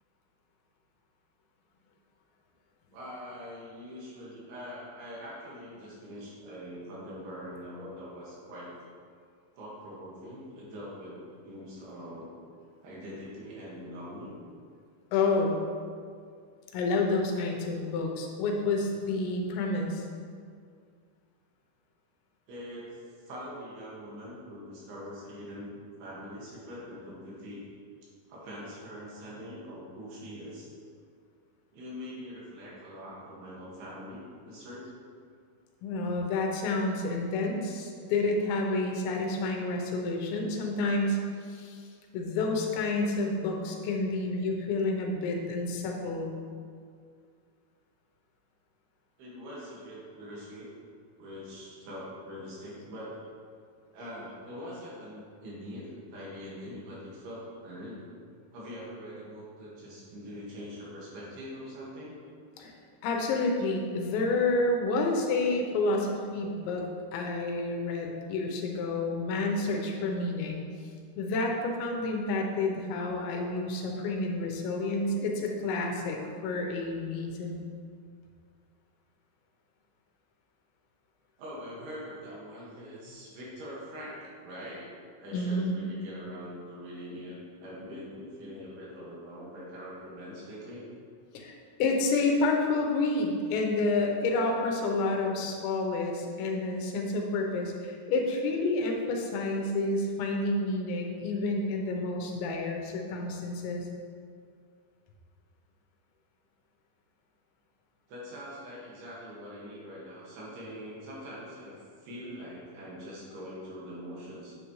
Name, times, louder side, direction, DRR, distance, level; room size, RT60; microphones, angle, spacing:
voice 1, 2.9-8.7 9.6-11.2 11.4-12.3 12.8-14.4 22.5-27.6 28.3-30.7 31.7-34.9 49.2-50.7 51.2-53.2 53.9-58.1 58.5-62.1 81.4-84.9 85.2-90.8 108.1-111.8 112.0-114.5, equal, 65° right, -6 dB, 3.6 m, -43 dB
voice 2, 15.1-15.6 16.7-20.0 35.8-41.2 41.5-41.8 42.1-46.4 62.6-62.7 63.0-66.8 67.1-70.6 71.2-77.6 85.3-85.8 91.3-103.9, left 2 dB, 90° left, 1 dB, 3.3 m, -29 dB
9.3 x 7.5 x 3.2 m, 2.2 s
omnidirectional pair, 5.1 m